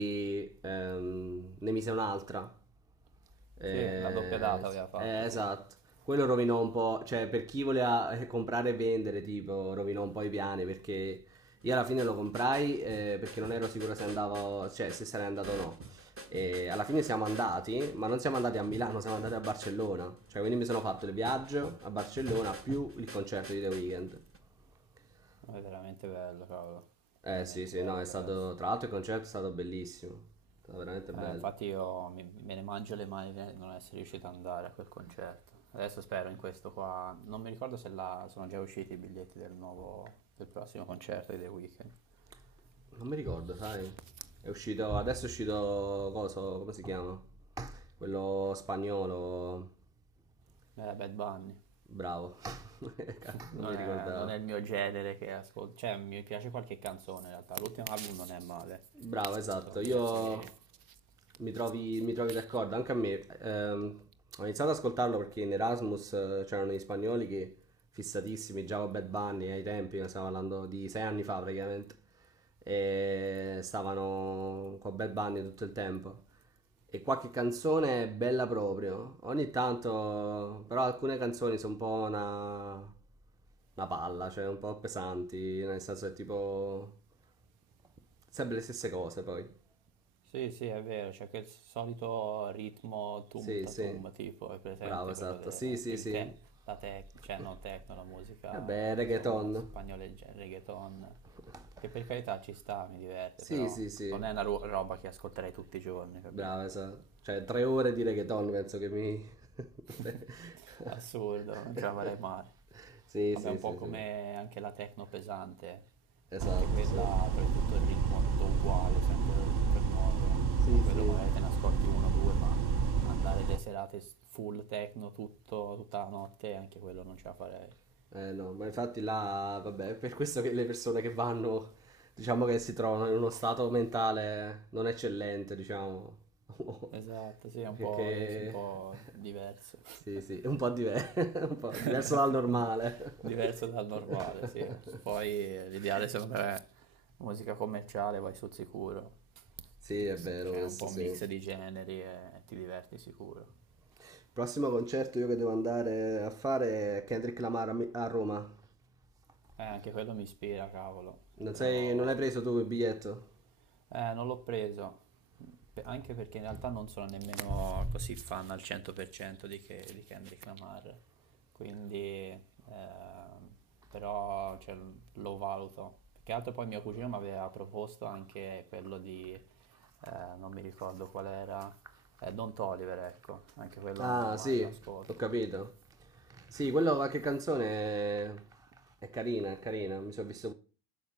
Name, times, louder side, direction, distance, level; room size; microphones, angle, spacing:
voice 1, 0.0-2.6 3.6-4.6 5.0-5.8 6.1-24.2 27.2-30.2 30.7-31.5 42.9-44.0 44.4-47.3 47.6-49.7 51.9-54.4 58.9-60.5 61.4-64.0 64.3-67.6 67.9-71.9 72.7-76.2 76.9-82.9 83.8-86.9 88.3-89.5 93.4-94.0 94.8-96.3 97.4-97.5 98.5-99.8 101.3-102.0 103.4-104.3 106.3-111.0 111.5-112.2 112.7-114.0 116.3-117.1 120.6-121.3 128.1-136.2 136.5-137.3 137.8-139.1 140.1-143.6 144.0-145.0 145.8-146.0 149.8-151.2 154.0-158.6 161.4-163.3 166.5-166.6 167.5-167.6 184.0-185.7 186.3-188.5 189.0-190.5, right 2 dB, 10° right, 0.4 m, -34 dB
voice 2, 3.7-5.5 25.4-26.9 27.3-28.3 31.1-41.9 43.6-43.9 50.8-51.6 53.2-58.8 59.7-60.5 62.3-62.4 90.3-96.3 96.7-99.5 99.8-101.1 101.8-103.8 104.1-106.5 109.9-110.2 110.6-112.5 113.3-115.8 116.4-120.4 120.7-122.6 123.0-127.7 136.9-140.3 141.7-142.2 142.5-142.9 143.2-149.4 150.2-153.5 159.6-161.2 161.5-162.1 163.9-165.0 165.4-171.0 171.6-173.5 173.9-175.9 176.3-179.4 179.8-181.8 182.2-185.1, right 9 dB, 80° right, 0.9 m, -40 dB
sound 1, 11.6-24.4, right 2 dB, 25° right, 1.6 m, -48 dB
sound 2, 116.4-123.6, right 5 dB, 50° right, 1.0 m, -29 dB
7.1 x 6.6 x 7.1 m
supercardioid pair, 100°, 48 cm